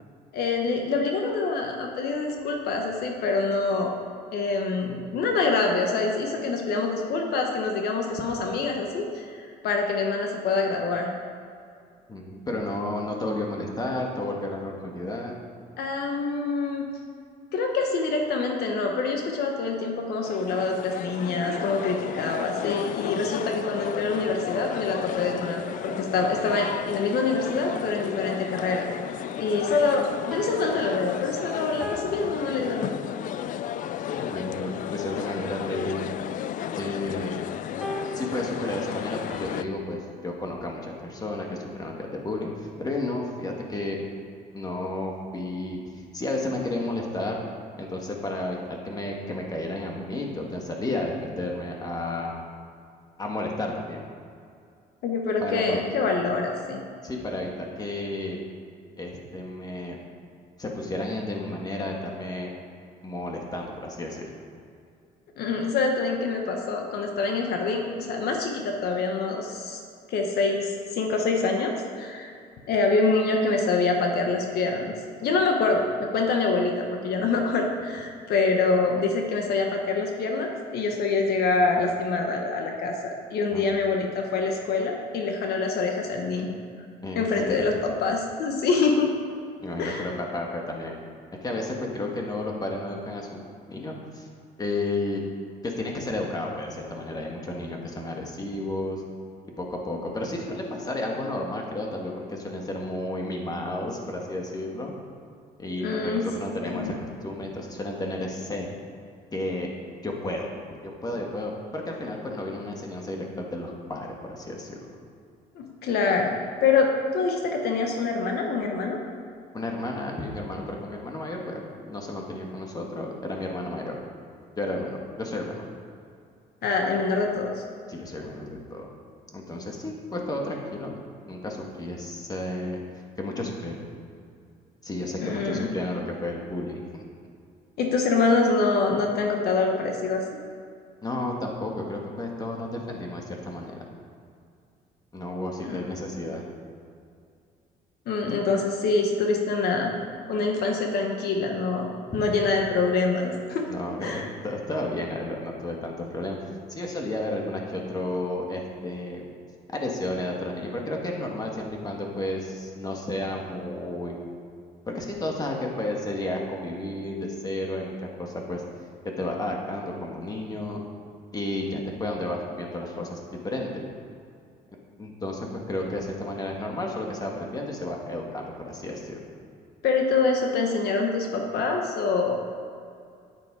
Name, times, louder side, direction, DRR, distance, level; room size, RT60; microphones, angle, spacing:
voice 1, 0.3-3.9 4.3-11.1 15.8-16.9 17.5-28.9 29.4-33.0 55.0-56.8 65.4-69.8 70.1-72.3 72.7-74.9 75.2-86.5 87.1-89.1 89.8-90.0 105.8-106.3 106.6-107.0 115.5-116.3 116.6-119.0 126.6-127.6 135.2-135.7 137.8-140.2 145.6-145.8 148.1-149.9 150.3-153.7 154.0-154.2 179.8-182.4, left 4 dB, 70° left, 2 dB, 1.4 m, -25 dB
voice 2, 12.1-15.3 34.1-36.1 36.8-37.5 38.1-44.0 44.5-45.8 46.1-47.4 47.8-52.3 53.2-54.0 55.4-55.9 57.0-58.4 59.0-60.0 60.6-62.5 63.0-64.3 83.5-83.7 87.0-87.6 89.6-91.0 91.4-93.3 93.7-94.3 94.6-95.2 95.6-99.0 99.6-104.9 105.6-108.7 109.3-109.7 110.0-110.5 110.8-114.8 119.5-124.0 124.6-125.7 127.9-128.9 129.3-131.0 131.3-132.8 133.2-133.8 134.8-137.0 141.0-143.8 145.1-146.4 153.7-159.2 159.7-164.1 164.9-168.6 169.2-170.8 171.3-173.8 175.0-179.2, left 1 dB, 20° left, 0 dB, 2.0 m, -32 dB
sound 1, 20.2-39.7, left 11 dB, 50° left, 0.4 m, -33 dB
sound 2, 30.1-33.6 37.8-40.3, right 1 dB, ahead, 1.5 m, -39 dB
10.5 x 9.3 x 4.9 m, 2.3 s
cardioid pair, 110°, 17 cm